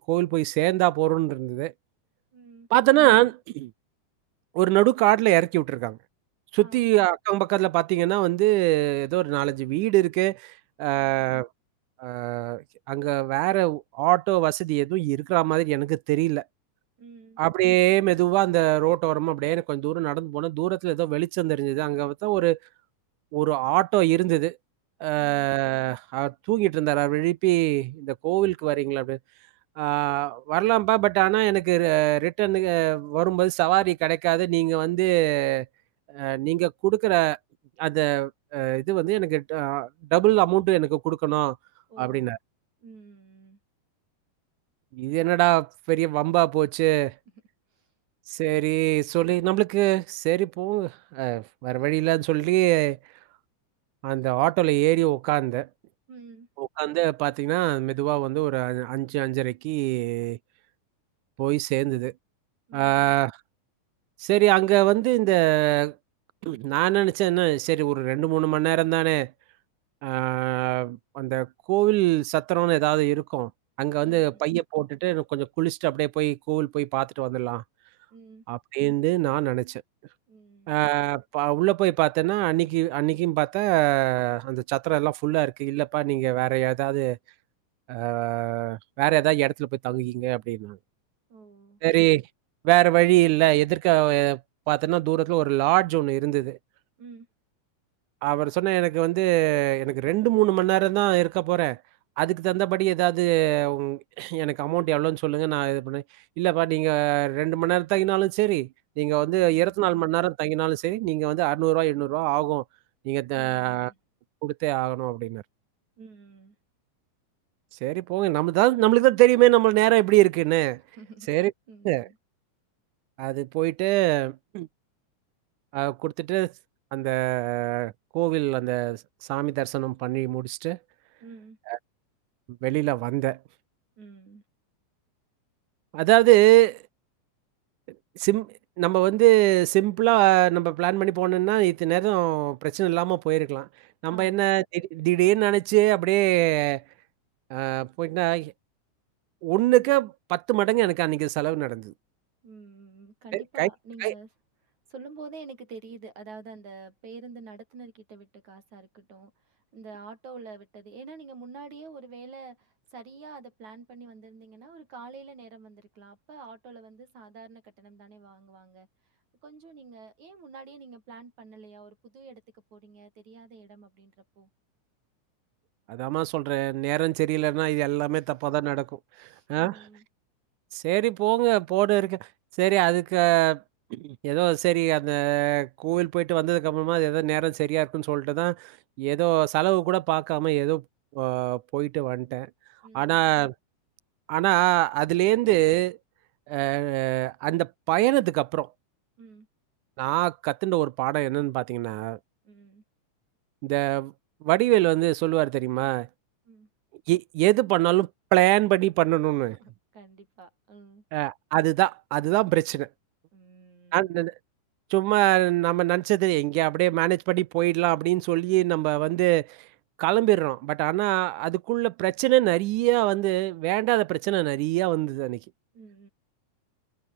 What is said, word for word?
கோவில் போய் சேர்ந்தா போறோம்ன்னு இருந்தது. ம். பார்த்தோன்னா, ஒரு நடு காட்ல எறக்கி விட்டுருக்காங்க. ஆ. சுத்தி அக்கம் பக்கத்துல பார்த்தீங்கன்னா வந்து, ஏதோ ஒரு நாலஞ்சு வீடு இருக்கு. ஆ ம். ஆ அங்க வேற ஆட்டோ வசதி எதுவும் இருக்கிற மாதிரி எனக்கு தெரியல. ம். அப்படியே மெதுவா அந்த ரோட்டோரமா அப்படியே கொஞ்சம் தூரம் நடந்து போனேன். தூரத்துல ஏதோ வெளிச்சம் தெரிஞ்சது. அங்க பார்த்தா ஒரு ஒரு ஆட்டோ இருந்தது. ஆ ம். அவர் தூங்கிட்டு இருந்தாரு. அவர எழுப்பி இந்த கோவிலுக்கு வரீங்களா? அப்படின்னு. ஆ வரலாம்ப்பா. பட் ஆனா எனக்கு ரி ரிட்டர்னுக்கு வரும்போது சவாரி கிடைக்காது. நீங்க வந்து அ நீங்க குடுக்குற அந்த அ இது வந்து எனக்கு ட டபுள் அமௌண்ட் எனக்கு குடுக்கணும் ஓ! அப்டின்னாரு. ம். இது என்னடா பெரிய வம்பா போச்சு. சரி சொல்லி நம்மளுக்கு சரி போங்க. அ வேற வழி இல்லன்னு சொல்லி அந்த ஆட்டோல ஏறி உட்கார்ந்தேன். ம். உட்காந்து பார்த்தீங்கன்னா, மெதுவா வந்து ஒரு அஞ்சு, 5:30க்கு போய் சேர்ந்தது. ஆ ம். சரி அங்க வந்து இந்த நான் நெனச்சேன்னா, சரி ஒரு ரெண்டு, மூணு மணி நேரம் தானே. ஆ அந்த கோவில் சத்திரம்னு ஏதாவது இருக்கும். அங்க வந்து ம். பைய போட்டுட்டு கொஞ்சம் குளிச்சுட்டு அப்படியே போய் கோவில் போய் பார்த்துட்டு வந்துடலாம். ம். அப்படின்னு நான் நெனச்சேன். ம். ஆ ப உள்ள போய் பார்த்தேன்னா, அன்னைக்கு அன்னைக்குன்னு பார்த்தா அந்த சத்திரம் எல்லாம் ஃபுல்லா இருக்கு. இல்லப்பா நீங்க வேற ஏதாவது ஆ வேற ஏதாவது இடத்துல போய் தங்கிக்கிங்க அப்படின்னாங்க. ஓ! சரி வேற வழி இல்ல. எதிர்க்க பார்த்தோன்னா தூரத்துல ஒரு லாட்ஜ் ஒண்ணு இருந்தது. ம். அவர் சொன்ன எனக்கு வந்து எனக்கு ரெண்டு, மூணு மணி நேரம் தான் இருக்க போறேன். அதுக்கு தகுந்தபடி ஏதாவது உங் எனக்கு அமௌண்ட் எவ்வளோன்னு சொல்லுங்க. நான் இது பண்ணேன். இல்லப்பா நீங்க ரெண்டு மணி நேரம் தங்கினாலும் சரி, நீங்க வந்து இருபத்தி நாலு மணி நேரம் தங்கினாலும் சரி, நீங்க வந்து ரூ. அறுநூறு, எண்ணூறு ஆகும். நீங்க த ம். குடுத்தே ஆகணும் அப்டின்னாரு. ம். சரி போங்க. நம்ம தான் நம்மளுக்கு தான் தெரியுமே நம்ம நேரம் எப்படி இருக்குன்னு. சரி ம். அது போயிட்டு அ குடுத்துட்டு அந்த கோவில் அந்த சாமி தரிசனம் பண்ணி முடிச்சுட்டு ம். வெளில வந்தேன். ம். அதாவது சிம் நம்ம வந்து சிம்பிளா நம்ம பிளான் பண்ணி போனோம்னா, இத்தன நேரம் பிரச்சனை இல்லாம போயிருக்கலாம். நம்ம என்ன ஆமா. திடீ திடீர்னு நெனச்சு அப்படியே அ போயிட்டா ஒண்ணுக்கு பத்து மடங்கு எனக்கு அன்னைக்கு செலவு நடந்தது. ம். சரி கண்டிப்பா. கை நீங்க கை சொல்லும்போதே எனக்கு தெரியுது. அதாவது அந்த பேருந்து நடத்துனர்கிட்ட விட்ட காசா இருக்கட்டும், இந்த ஆட்டோல விட்டது. ஏன்னா நீங்க முன்னாடியே ஒரு வேள சரியா அத பிளான் பண்ணி வந்திருந்தீங்கன்னா, ஒரு காலையில நேரம் வந்திருக்கலாம். அப்ப ஆட்டோல வந்து சாதாரண கட்டணம் தானே வாங்குவாங்க. கொஞ்சம் நீங்க ஏன் முன்னாடியே நீங்க பிளான் பண்ணலையா? ஒரு புது இடத்துக்கு போறீங்க, தெரியாத இடம் அப்படின்றப்போ? அதாம்மா சொல்றேன். நேரம் சரியில்லன்னா இது எல்லாமே தப்பா தான் நடக்கும். ஆ ம். சரி போங்க போடு இருக்கு. சரி அதுக்கு ஏதோ சரி அந்த கோவில் போயிட்டு வந்ததுக்கு அப்புறமா அது ஏதோ நேரம் சரியா இருக்குன்னு சொல்லிட்டு தான், ஏதோ செலவு கூட பார்க்காம ஏதோ அ போயிட்டு வந்துட்டேன். ஆனா ம். ஆனா அதுலேருந்து அ அந்த பயணத்துக்கு அப்புறம் ம். நான் கத்துண்ட ஒரு பாடம் என்னன்னு பார்த்தீங்கன்னா, ம். இந்த வடிவேலு வந்து சொல்லுவாரு தெரியுமா? ம். எ எது பண்ணாலும் பிளான் பண்ணி பண்ணணும்னு. கண்டிப்பா. ம். அ அதுதான் அதுதான் பிரச்சனை. ம். நான் சும்மா நம்ம நெனச்சது எங்க அப்படியே மேனேஜ் பண்ணி போயிடலாம் அப்படின்னு சொல்லி நம்ப வந்து கிளம்பிர்றோம். பட் ஆனா, அதுக்குள்ள பிரச்சனை நெறைய வந்து வேண்டாத பிரச்சனை நெறைய வந்தது அன்னைக்கு. ம்.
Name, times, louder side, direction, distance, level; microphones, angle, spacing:
voice 1, 0.0-1.7 2.7-3.7 4.6-6.0 6.5-10.5 10.8-11.5 12.0-16.4 17.4-22.6 23.3-24.6 25.0-29.2 29.8-35.7 36.1-37.4 37.8-41.6 42.0-42.4 44.9-47.1 48.3-53.0 54.0-55.7 56.6-60.4 61.4-62.1 62.7-63.3 64.2-65.9 66.4-69.3 70.0-73.5 73.8-77.6 78.5-79.8 80.7-87.2 87.9-90.8 91.8-92.3 92.7-94.4 94.7-96.6 98.2-101.8 102.2-106.0 106.4-108.7 109.0-112.6 113.1-113.9 114.4-115.4 117.8-120.8 121.3-121.5 121.9-122.1 123.2-124.7 125.7-126.5 126.9-129.0 129.3-130.8 131.7-131.8 132.6-133.4 135.9-136.8 138.2-143.7 144.0-146.8 147.5-148.5 149.4-151.9 153.3-153.7 154.0-154.1 175.9-178.9 179.5-179.7 180.7-182.2 182.6-183.6 183.9-188.7 189.0-190.8 191.2-192.5 193.0-193.5 194.3-196.0 196.5-198.7 200.0-202.2 203.6-204.1 204.4-206.1 207.1-209.6 211.1-212.9 213.9-214.3 214.9-219.6 220.0-225.4, right 18 dB, 85° right, 2.2 m, -23 dB
voice 2, 2.3-2.7 6.6-6.9 17.0-17.4 41.9-42.4 42.8-43.6 47.7-47.9 56.1-56.5 74.0-74.6 78.1-78.4 80.3-80.8 91.3-91.8 97.0-97.3 116.0-116.6 121.0-122.2 131.2-131.6 134.0-134.4 144.1-144.4 152.4-154.3 154.9-168.9 169.4-174.5 178.1-178.3 179.1-180.0 192.8-193.2 199.2-199.5 202.4-202.8 206.5-206.7 209.6-211.0 213.3-214.2 225.7-226.1, right 5 dB, 65° right, 6.4 m, -47 dB
omnidirectional pair, 3.5 m